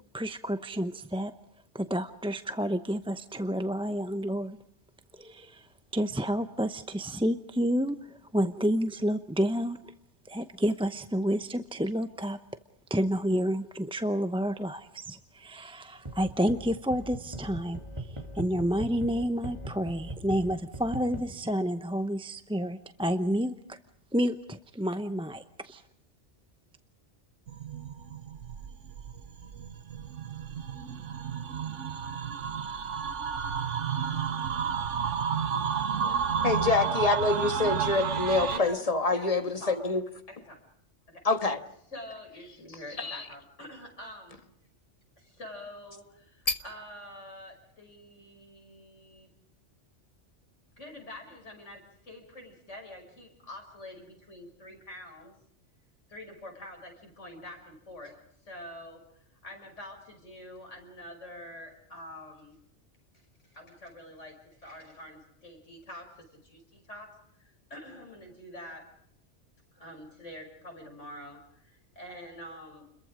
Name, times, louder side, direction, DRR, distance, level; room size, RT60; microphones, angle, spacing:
voice 1, 0.1-1.3 1.7-4.6 5.1-5.7 5.9-9.9 10.3-12.4 12.9-23.8 24.1-25.8, equal, 5° right, 9 dB, 0.7 m, -30 dB
sound 1, 16.1-21.2, right 1 dB, 25° right, 3.4 m, -39 dB
sound 2, 27.5-38.6, right 7 dB, 85° right, 1.4 m, -31 dB
voice 2, 36.0-40.0 41.2-41.6 42.7-43.3 46.5-46.6, left 3 dB, 30° left, 7 dB, 1.7 m, -27 dB
voice 3, 38.5-38.8 39.1-39.8 40.5-40.6 41.1-41.2 41.9-44.4 45.2-49.3 50.8-55.4 56.1-62.6 63.5-69.0 69.7-72.9, left 1 dB, 90° left, 2 dB, 6.2 m, -46 dB
29.5 x 22.5 x 5.1 m, 0.69 s
omnidirectional pair, 1.2 m